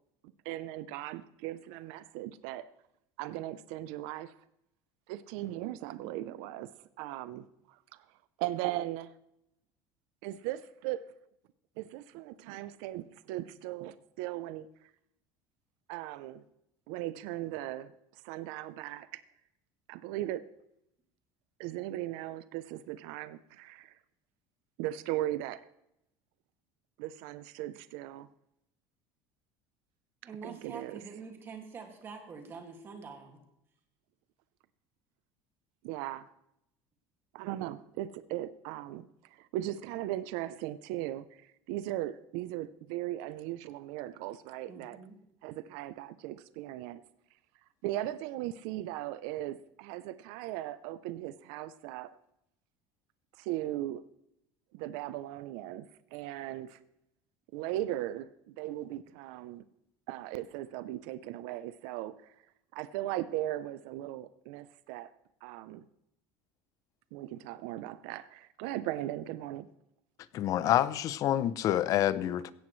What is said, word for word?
and then God gives him a message that I'm going to extend your life fifteen years, I believe it was. Um, and then, is this the, is this when the time stand, stood still, still when he, um, when he turned the sundial back? I believe it, does anybody know if this is the time, the story that the sun stood still? I think it is. Because it moved ten steps backwards on the sundial. Yeah, I don't know. It's it, um, which is kind of interesting too. These are these are very unusual miracles, right? Mm-hmm. That Hezekiah got to experience. The other thing we see though is Hezekiah opened his house up to the Babylonians, and later they will become. Uh, it says they'll be taken away. So I feel like there was a little misstep. Um, we can talk more about that. Go ahead, Brandon. Good morning. Good morning. I was just wanting to add, you were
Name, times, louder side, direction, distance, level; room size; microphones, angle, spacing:
voice 1, 0.4-2.6 3.2-4.3 5.1-6.7 7.0-8.0 8.4-9.1 10.2-11.0 11.8-14.7 15.9-16.4 16.9-17.9 18.2-19.2 19.9-20.4 21.6-23.9 24.8-25.6 27.0-28.3 30.4-31.0 35.8-36.3 37.3-45.0 45.4-47.0 47.8-52.1 53.4-54.0 54.7-56.8 57.5-59.6 60.1-62.3 62.7-65.1 65.4-65.8 67.1-69.7, right 14 dB, 70° right, 0.6 m, -38 dB
voice 2, 6.0-6.4 30.2-33.4 44.7-45.2, right 5 dB, 25° right, 2.1 m, -46 dB
voice 3, 70.3-72.5, left 12 dB, 40° left, 0.5 m, -27 dB
16.5 x 13.5 x 3.2 m
cardioid pair, 175°, 9 cm